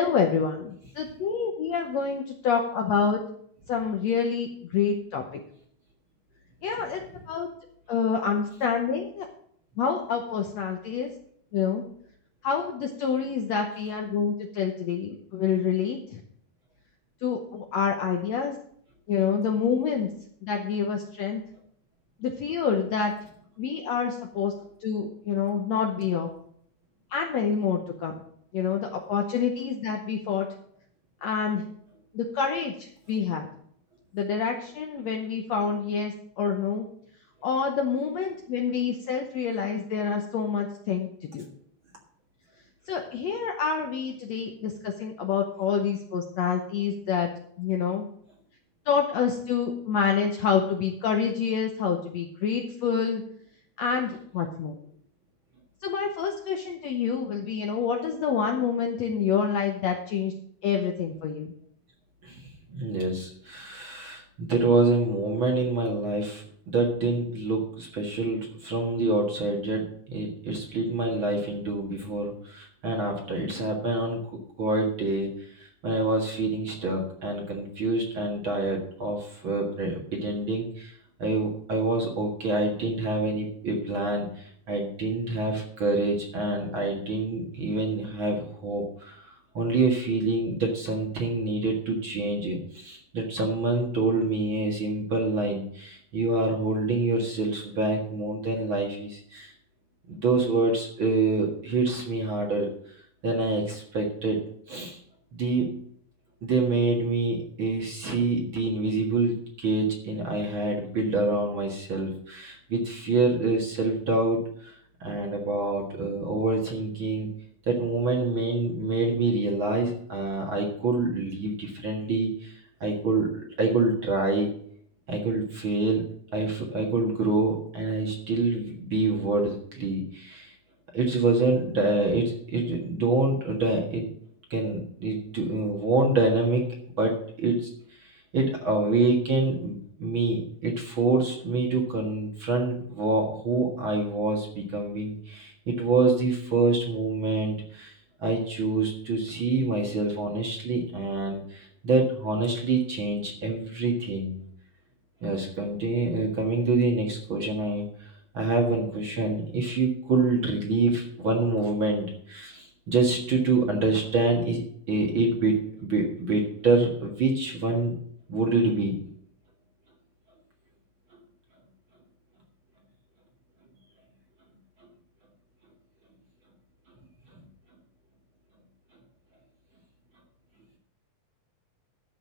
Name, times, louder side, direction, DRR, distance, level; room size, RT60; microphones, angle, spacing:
voice 1, 0.0-3.2 3.7-5.4 6.6-7.0 7.3-7.5 7.9-9.3 9.8-11.1 11.5-11.8 12.4-16.2 17.2-18.5 19.1-20.1 20.4-21.4 22.2-23.1 23.6-24.5 24.8-26.3 27.1-28.2 28.5-30.5 31.2-31.6 32.1-33.5 34.1-36.9 37.4-41.4 42.9-47.3 47.6-48.1 48.9-53.2 53.8-54.7 55.8-60.3 60.6-61.5, left 6 dB, 70° left, 3 dB, 1.7 m, -27 dB
voice 2, 62.7-74.2 74.6-75.3 75.6-80.9 81.2-89.2 89.5-99.5 100.1-102.7 103.2-104.4 104.7-105.0 105.3-105.7 106.4-114.7 115.0-117.3 117.7-122.5 122.8-124.5 125.1-126.0 126.3-130.5 130.9-134.1 134.5-136.6 137.0-137.7 138.3-147.9 148.2-154.4 155.2-158.1 158.3-167.9 168.3-168.9, right 3 dB, 45° right, 0 dB, 2.0 m, -26 dB
13.0 x 5.2 x 7.5 m, 0.62 s
omnidirectional pair, 4.1 m